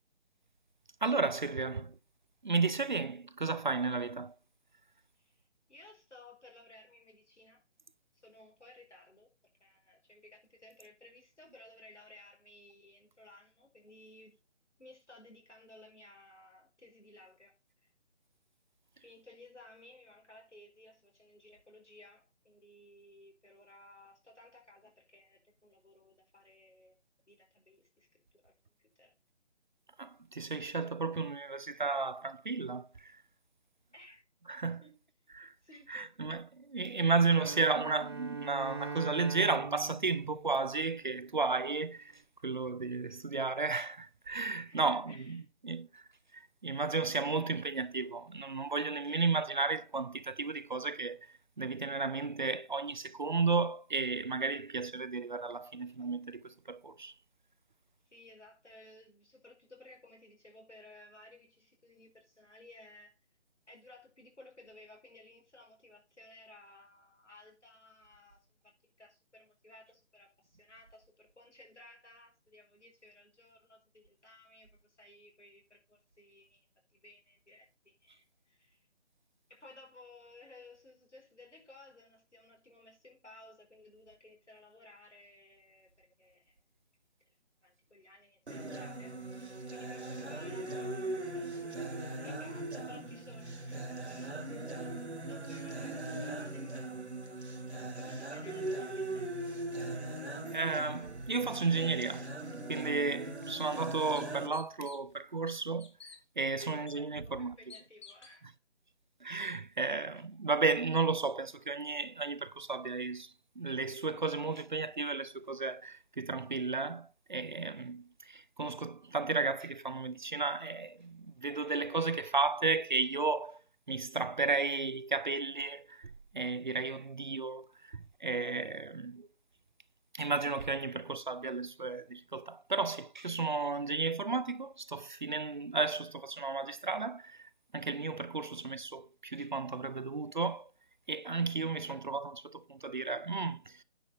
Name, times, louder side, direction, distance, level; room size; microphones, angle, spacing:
voice 1, 1.0-1.9 2.4-4.3 30.0-33.1 34.5-34.8 35.4-35.5 35.9-42.1 42.4-46.0 46.3-51.2 51.6-57.1 100.4-102.3 102.7-105.9 106.4-107.5 109.2-113.3 113.6-123.6 123.9-129.3 130.1-140.7 141.1-143.7, right 4 dB, 45° right, 0.6 m, -33 dB
voice 2, 5.1-7.6 8.1-9.3 9.6-14.3 14.8-17.9 19.0-26.9 27.3-28.5 28.9-29.1 33.9-34.2 34.8-34.9 35.6-36.3 36.7-37.0 37.3-37.5 44.7-45.4 49.1-49.4 58.0-63.1 63.7-78.9 79.5-86.5 87.2-87.4 87.6-93.8 94.1-96.9 97.9-99.3 106.6-108.5 110.0-110.3 133.7-134.0 141.6-142.1, left 2 dB, 85° left, 5.0 m, -57 dB
Bowed string instrument, 37.3-41.5, right 4 dB, 20° right, 1.0 m, -43 dB
sound 1, 88.5-104.5, right 2 dB, 70° right, 2.4 m, -40 dB
sound 2, 104.1-105.1 105.5-106.2 106.9-107.0 107.7-108.4, left 5 dB, 25° left, 1.6 m, -52 dB
9.8 x 5.5 x 5.6 m
figure-of-eight pair, 155°, 34 cm